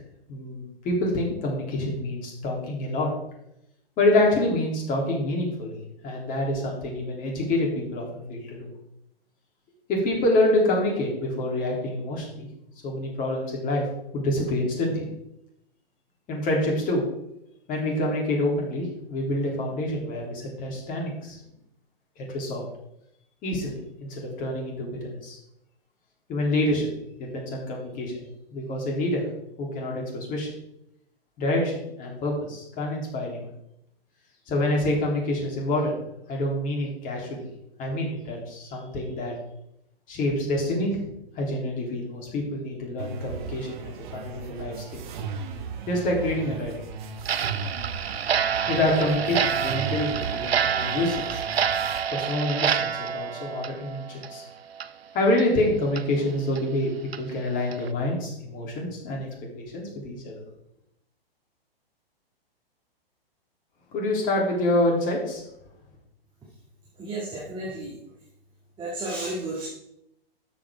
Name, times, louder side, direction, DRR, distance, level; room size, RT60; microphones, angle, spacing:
voice 1, 0.3-3.1 4.0-5.8 6.0-8.7 9.9-12.5 12.8-13.8 14.1-15.0 16.3-17.0 17.7-21.4 22.2-22.6 23.4-25.4 26.3-26.9 27.2-28.2 28.5-29.2 29.6-30.5 31.4-33.5 34.5-35.9 36.3-37.4 37.8-39.3 40.1-41.0 41.4-44.8 45.9-46.9 48.7-51.4 52.1-54.4 55.1-59.3 59.6-60.4 63.9-65.4, left 1 dB, 25° left, -1 dB, 3.4 m, -27 dB
sound 1, 43.0-52.0, right 5 dB, 50° right, 1.6 m, -36 dB
Clock, 47.2-54.4 54.7-54.9 55.4-55.5 56.0-56.1 56.5-56.6 57.1-57.2 57.7-57.9, right 8 dB, 80° right, 0.6 m, -27 dB
voice 2, 67.0-68.0 68.8-69.7, right 2 dB, 15° right, -5 dB, 2.6 m, -32 dB
13.0 x 7.8 x 3.7 m, 0.82 s
figure-of-eight pair, 120°, 30 cm